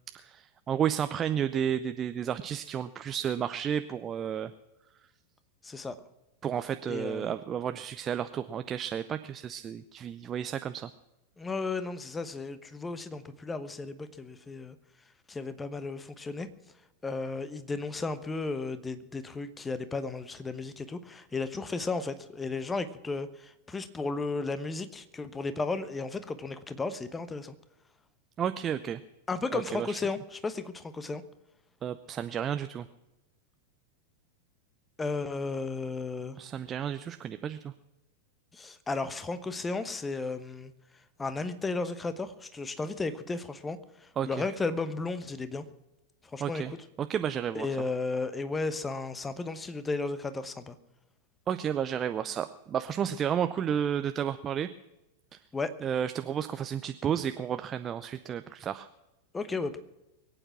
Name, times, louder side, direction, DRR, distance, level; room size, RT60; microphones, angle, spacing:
voice 1, 0.1-4.5 6.4-10.9 28.4-29.0 29.5-30.0 31.8-32.9 36.4-37.7 44.2-44.4 46.4-46.7 47.0-47.7 51.5-54.7 55.8-58.9, right 9 dB, 25° right, 11 dB, 0.5 m, -32 dB
voice 2, 5.6-6.0 6.9-7.3 11.4-14.8 15.3-16.5 17.0-27.5 29.3-31.2 35.0-36.4 38.5-40.7 41.2-45.7 46.2-46.8 47.5-50.7 55.5-55.7 59.3-59.8, left 3 dB, 15° left, 12 dB, 1.1 m, -34 dB
22.5 x 8.9 x 6.1 m, 0.96 s
figure-of-eight pair, 90°, 0 cm